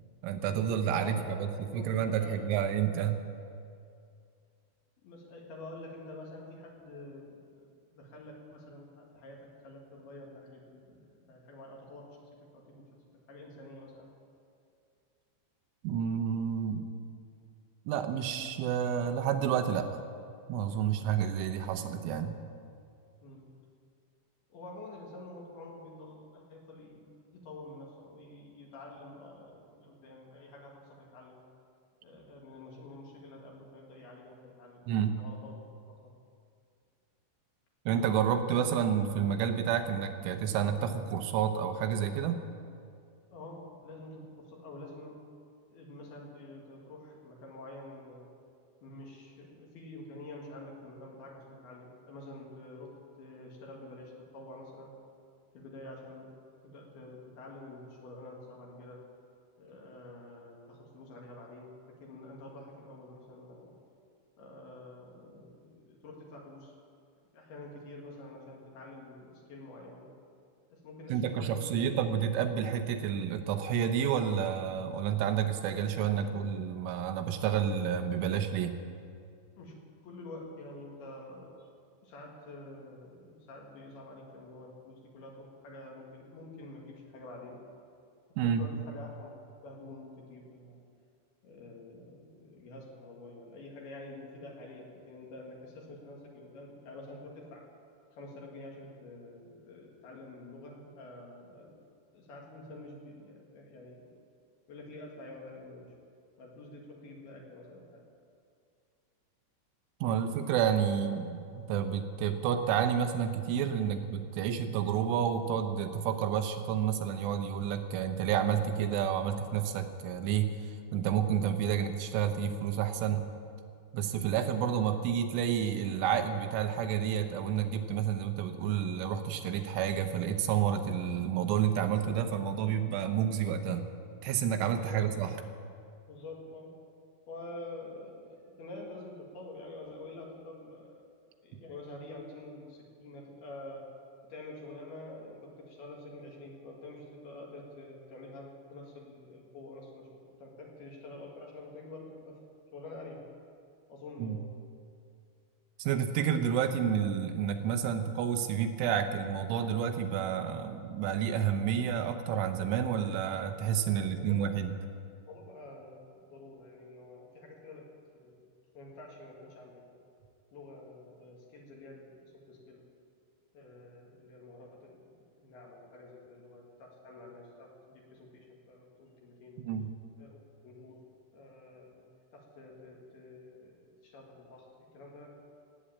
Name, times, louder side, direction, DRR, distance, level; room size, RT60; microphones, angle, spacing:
voice 1, 0.2-3.2 15.8-16.9 17.9-20.0 20.5-22.4 34.9-35.2 37.9-42.4 71.1-78.7 88.4-88.7 110.0-120.6 120.9-123.3 123.9-133.9 134.2-135.3 154.2-154.4 155.8-164.8 179.6-179.9, right 8 dB, 85° right, 7 dB, 3.4 m, -30 dB
voice 2, 0.9-2.5 2.9-3.0 5.0-12.1 12.5-12.9 13.3-14.1 23.2-23.5 24.5-27.0 27.3-31.4 32.0-34.9 35.2-36.1 43.3-45.2 45.7-48.3 48.8-52.9 53.2-54.9 55.5-56.3 56.6-59.0 59.6-63.8 64.4-66.7 67.3-70.1 70.7-71.8 76.1-76.4 79.6-79.8 80.0-81.7 82.0-87.6 88.4-89.3 89.6-90.8 91.4-97.6 98.1-101.8 102.1-104.1 104.7-105.9 106.4-108.0 124.8-124.9 134.7-135.0 136.1-136.7 137.3-141.0 141.4-143.8 144.3-152.3 152.7-153.2 153.9-154.4 163.9-164.4 165.3-167.9 168.2-168.5 168.8-170.0 170.5-172.8 173.5-179.6 180.2-181.0 181.3-182.1 182.3-184.7 184.9-185.4, left 2 dB, 60° left, -1 dB, 3.5 m, -48 dB
16.5 x 8.6 x 8.6 m, 2.4 s
omnidirectional pair, 5.5 m